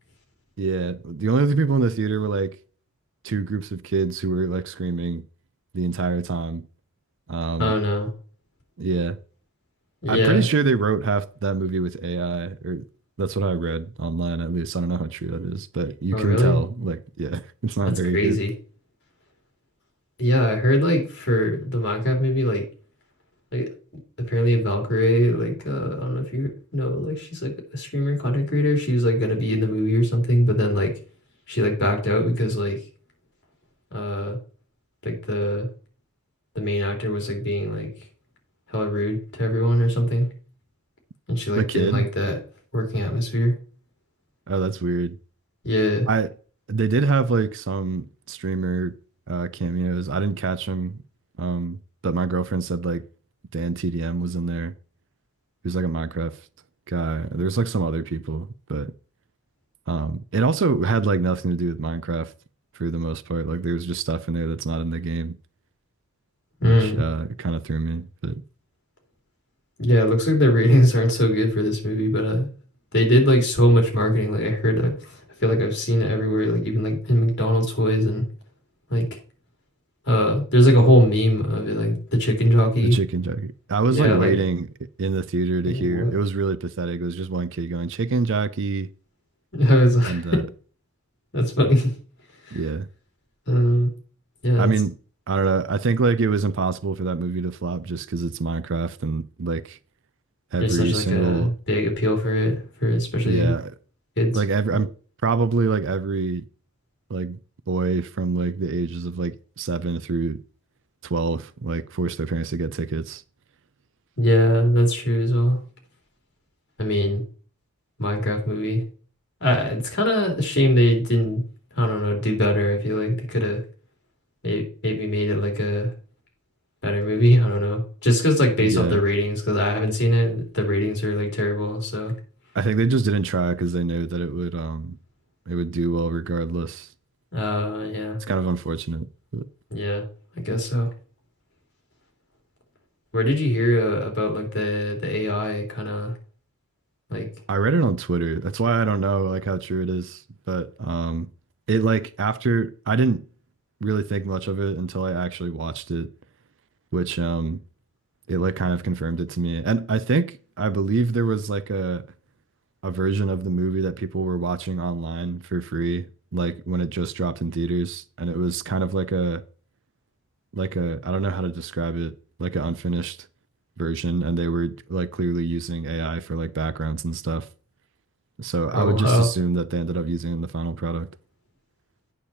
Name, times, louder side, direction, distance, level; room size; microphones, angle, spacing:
voice 1, 0.6-2.6 3.2-5.2 5.7-6.7 7.3-7.8 8.8-9.2 10.1-12.8 13.2-18.4 41.6-42.1 44.5-45.2 46.1-46.3 46.7-49.0 49.3-51.0 51.4-51.8 52.0-53.1 53.5-54.7 55.6-56.4 56.9-58.9 59.9-62.3 62.8-65.4 66.6-68.4 82.8-84.7 85.0-88.9 90.1-90.4 92.5-92.9 94.6-94.9 95.3-99.8 100.5-101.5 103.2-103.7 104.3-104.9 105.2-106.5 107.1-107.4 107.7-110.4 111.0-113.2 128.6-129.0 132.5-135.0 135.5-136.9 138.3-139.5 147.5-150.2 150.5-151.3 151.7-153.2 153.8-156.1 156.9-157.6 158.3-162.1 162.8-169.4 170.5-172.1 172.4-173.2 173.8-177.5 178.4-181.1, right 4 dB, 55° right, 0.5 m, -25 dB
voice 2, 7.6-8.1 10.0-10.5 16.1-16.6 18.1-18.5 20.2-22.6 23.5-23.7 24.3-30.9 31.5-32.8 33.9-34.4 35.0-35.7 36.5-37.9 38.7-40.3 41.3-42.3 42.7-43.5 45.6-46.1 66.6-67.0 69.8-72.5 72.9-78.2 78.9-79.1 80.1-83.0 83.9-84.3 85.7-86.2 89.5-90.2 91.3-91.9 92.5-92.6 93.5-93.9 94.4-94.7 100.6-103.5 104.2-104.3 104.7-104.8 114.2-115.6 116.8-117.2 118.0-118.8 119.4-121.4 121.7-123.6 124.4-125.9 126.8-132.1 137.3-138.2 139.7-140.0 140.3-140.9 143.1-146.1 147.1-147.3 178.7-179.3, equal, 50° left, 3.1 m, -21 dB
8.8 x 6.7 x 4.2 m
head